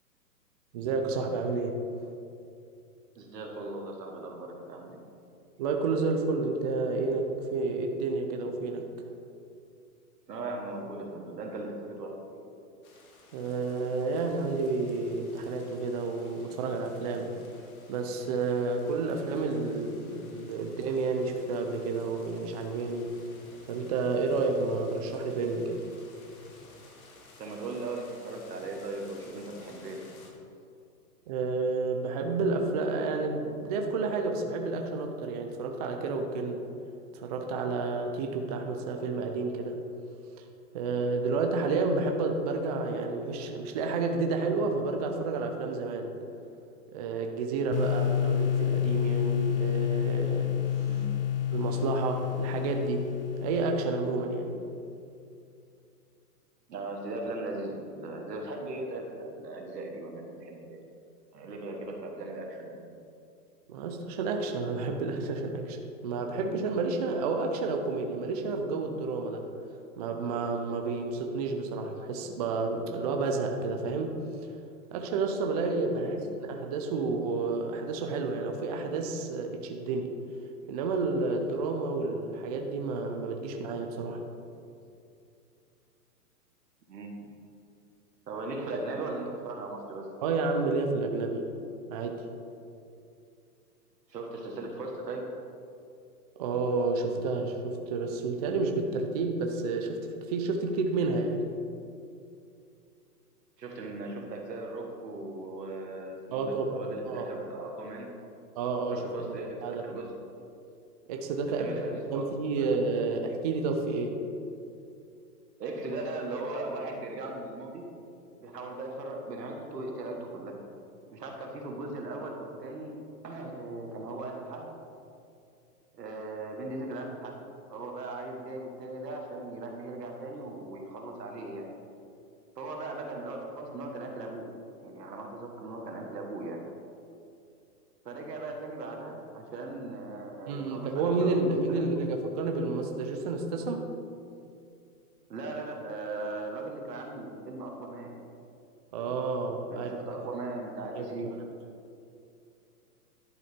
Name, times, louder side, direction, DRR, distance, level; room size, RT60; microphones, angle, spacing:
voice 1, 0.7-1.9 5.6-8.9 13.3-17.4 17.9-23.1 23.7-25.8 31.3-36.6 37.1-39.8 40.7-46.1 46.9-50.9 51.5-53.1 53.4-54.5 63.7-65.8 66.0-69.4 70.0-74.2 74.9-80.1 80.7-84.2 90.2-91.5 91.9-92.3 96.4-101.4 106.3-106.8 107.1-107.3 108.5-109.4 109.6-109.8 111.1-111.7 112.1-114.2 140.5-143.9 148.9-150.1 150.9-151.0, right 3 dB, 25° right, 3 dB, 0.4 m, -30 dB
voice 2, 3.1-5.0 10.3-12.4 27.4-30.0 50.9-51.1 56.7-60.6 61.3-62.9 76.0-76.2 86.9-87.3 88.3-90.1 94.1-95.3 103.6-108.1 108.9-110.2 111.6-112.8 115.6-117.9 118.4-120.5 121.1-122.9 123.2-124.7 125.9-127.4 127.7-131.7 132.5-134.5 134.8-136.6 138.0-141.8 145.3-148.1 149.7-151.3, right 2 dB, 90° right, 1 dB, 1.6 m, -38 dB
sound 1, 12.8-30.3, left 3 dB, 60° left, 1.7 m, -55 dB
sound 2, 47.7-54.5, left 10 dB, 40° left, 0.4 m, -29 dB
11.0 x 4.0 x 5.1 m, 2.5 s
hypercardioid pair, 140°, 47 cm